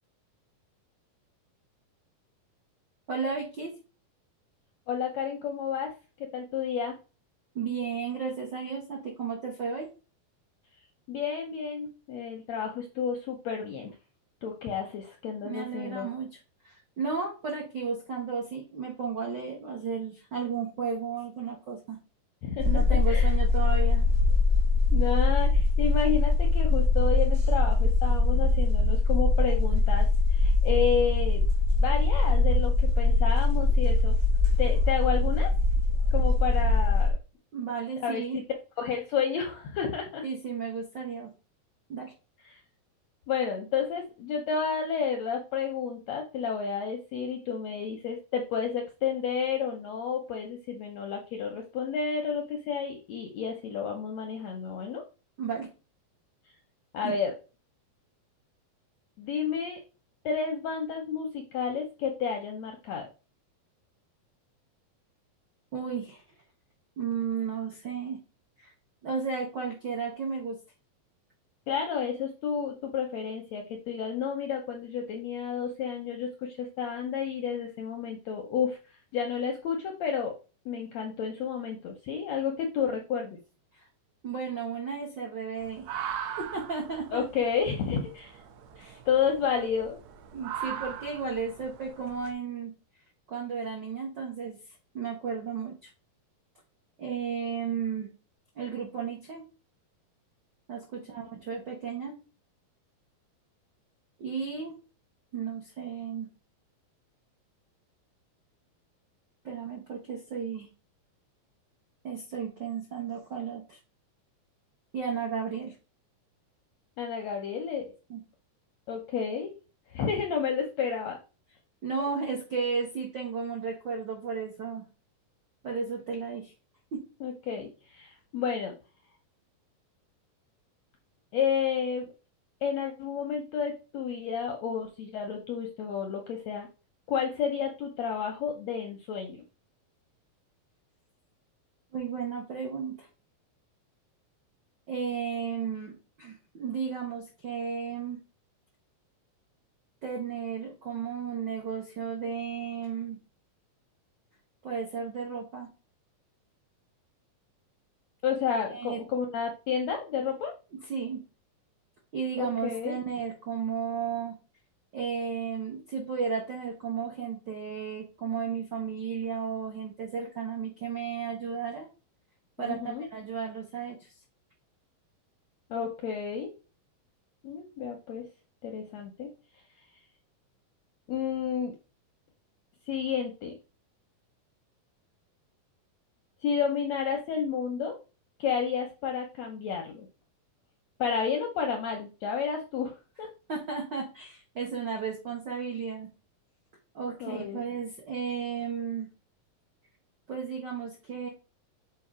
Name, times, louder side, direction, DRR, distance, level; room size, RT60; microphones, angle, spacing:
voice 1, 3.1-3.7 7.5-9.9 15.4-16.3 16.6-22.0 22.6-24.0 37.5-38.4 40.2-41.3 41.9-42.1 55.4-55.7 57.0-57.1 65.7-66.2 67.0-68.2 68.6-68.7 69.0-70.6 83.7-83.8 84.2-85.9 86.4-87.2 88.7-89.0 89.5-89.7 90.3-92.7 93.3-94.6 94.9-95.9 97.0-98.1 98.5-99.4 100.7-102.1 104.2-104.7 105.3-106.3 109.4-110.7 112.0-113.8 114.9-115.7 118.1-118.2 121.8-124.8 125.6-126.5 126.9-127.0 141.9-143.1 144.9-145.9 146.2-148.2 150.0-153.2 154.6-155.7 158.7-159.0 160.9-161.2 162.1-164.3 164.9-171.9 172.6-172.8 173.1-174.1 193.5-196.1 196.9-199.1 200.3-201.3, right 6 dB, 65° right, -2 dB, 1.1 m, -33 dB
voice 2, 4.9-5.9 6.2-7.0 11.1-13.9 14.4-16.1 22.4-22.7 23.1-23.3 24.9-31.5 31.8-34.1 34.6-35.5 36.1-37.2 38.0-38.4 38.8-40.2 42.5-42.6 43.3-55.0 56.9-57.3 59.2-59.8 60.2-63.1 71.7-78.8 79.1-80.3 80.6-83.4 87.1-88.4 89.1-90.0 117.0-117.8 118.9-119.5 119.9-121.2 127.2-128.7 131.3-132.1 132.6-136.7 137.1-139.4 158.2-160.5 162.4-163.0 172.6-173.1 175.7-176.5 177.4-178.2 178.6-179.3 181.1-181.7 182.9-183.5 186.4-188.0 188.4-190.1 191.0-193.3 197.2-197.6, left 7 dB, 75° left, 2 dB, 1.6 m, -31 dB
sound 1, 22.6-37.1, left 3 dB, 35° right, 0.4 m, -22 dB
sound 2, 85.6-92.3, right 9 dB, 85° right, 1.6 m, -40 dB
7.0 x 2.8 x 4.9 m, 0.32 s
omnidirectional pair, 4.1 m